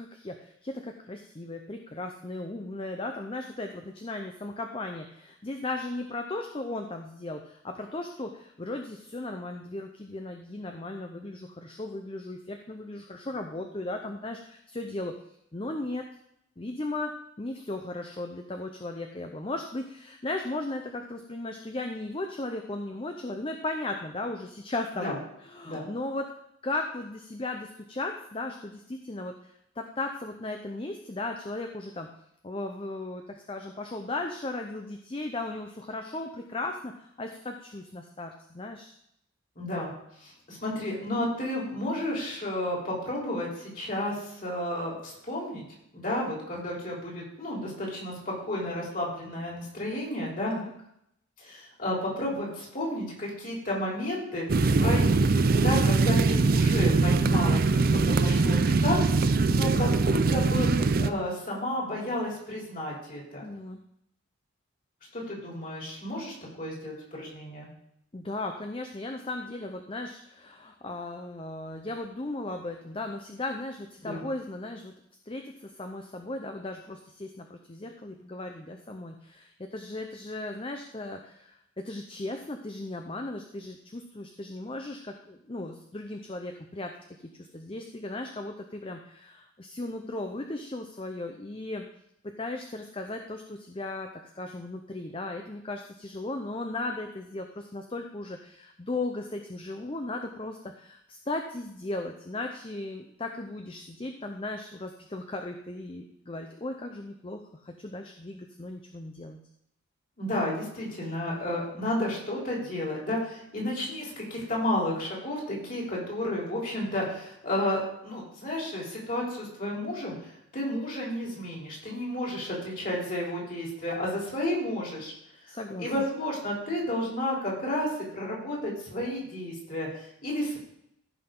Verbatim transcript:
как я, я такая красивая, прекрасная, умная, да, там, знаешь, вот это вот начинание самокопания. Здесь даже не про то, что он там сделал, а про то, что вроде здесь все нормально, две руки, две ноги, нормально выгляжу, хорошо выгляжу, эффектно выгляжу, хорошо работаю, да, там, знаешь, все делаю. Но нет, видимо, не все хорошо для того человека я была. Может быть, знаешь, можно это как-то воспринимать, что я не его человек, он не мой человек. Ну, это понятно, да, уже сейчас там. Да, да. Но вот как вот до себя достучаться, да, что действительно вот топтаться вот на этом месте, да, человек уже там, в, в, так скажем, пошел дальше, родил детей, да, у него все хорошо, прекрасно, а я все топчусь на старте, знаешь. Да, смотри, но ты можешь э, попробовать сейчас э, вспомнить, да, вот когда у тебя будет, ну, достаточно спокойное, расслабленное настроение, да, э, попробовать вспомнить какие-то моменты свои, да, когда ты уже понимала, что это так, но как будто бы э, сама боялась признать это. Mm. Что ты думаешь, можешь такое сделать упражнение? Да, конечно. Я на самом деле, вот, знаешь, а, я вот думала об этом, да, но всегда, знаешь, вот всегда Да. боязно, знаешь, вот встретиться с самой собой, да, вот даже просто сесть напротив зеркала и поговорить, да, самой. Это же, это же, знаешь, это, это же честно, ты же не обманываешь, ты же чувствуешь, ты же не можешь, как, ну, с другим человеком прятать какие чувства. Здесь ты, знаешь, как будто ты прям всю нутро вытащил свое и пытаешься рассказать то, что у тебя, так скажем, внутри, да, это, мне кажется, тяжело, но надо это сделать, просто настолько уже долго с этим живу, надо просто встать и сделать, иначе так и будешь сидеть там, знаешь, у разбитого корыта и говорить, ой, как же мне плохо, хочу дальше двигаться, но ничего не делать. Да, действительно, э, надо что-то делать, да, и начни с каких-то малых шагов, такие, которые, в общем-то, э, ну, знаешь, ситуацию с твоим мужем, ты мужа не изменишь, ты не можешь отвечать за его действия, а за свои можешь. И, Согласна. возможно, ты должна как раз и проработать свои действия или с-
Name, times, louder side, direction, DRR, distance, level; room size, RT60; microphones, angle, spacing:
voice 1, 0.0-15.2 15.5-16.1 16.6-25.1 25.4-26.3 26.6-32.1 32.4-39.0 50.5-50.7 63.4-63.8 68.1-74.9 75.3-91.8 92.2-109.4 125.5-126.0, left 2 dB, 25° left, 4 dB, 0.6 m, -36 dB
voice 2, 39.6-39.9 40.2-45.6 45.9-50.6 51.4-55.2 55.6-63.5 65.1-67.7 74.0-74.2 110.2-125.1 125.8-130.6, left 1 dB, 40° left, -3 dB, 3.6 m, -32 dB
sound 1, 54.5-61.1, right 3 dB, 45° right, 0.5 m, -22 dB
15.0 x 5.8 x 3.8 m, 0.76 s
head